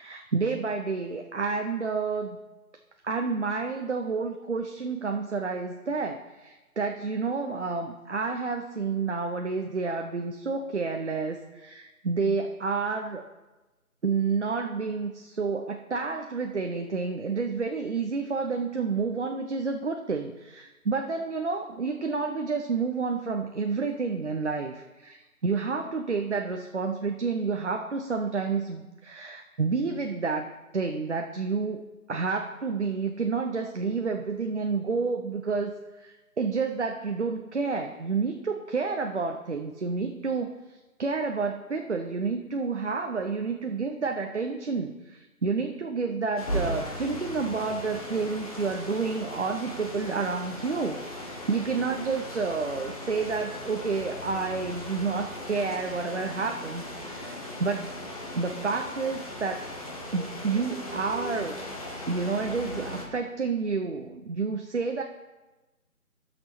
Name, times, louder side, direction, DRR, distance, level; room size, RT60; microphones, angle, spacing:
voice 1, 0.0-2.4 3.0-13.3 14.0-30.5 30.7-31.8 32.1-57.9 58.3-59.7 60.1-61.6 62.1-65.0, right 4 dB, 50° right, 4 dB, 0.7 m, -30 dB
sound 1, 46.4-63.0, left 1 dB, 25° left, 1.2 m, -38 dB
11.5 x 6.1 x 5.9 m, 1.1 s
figure-of-eight pair, 160°, 44 cm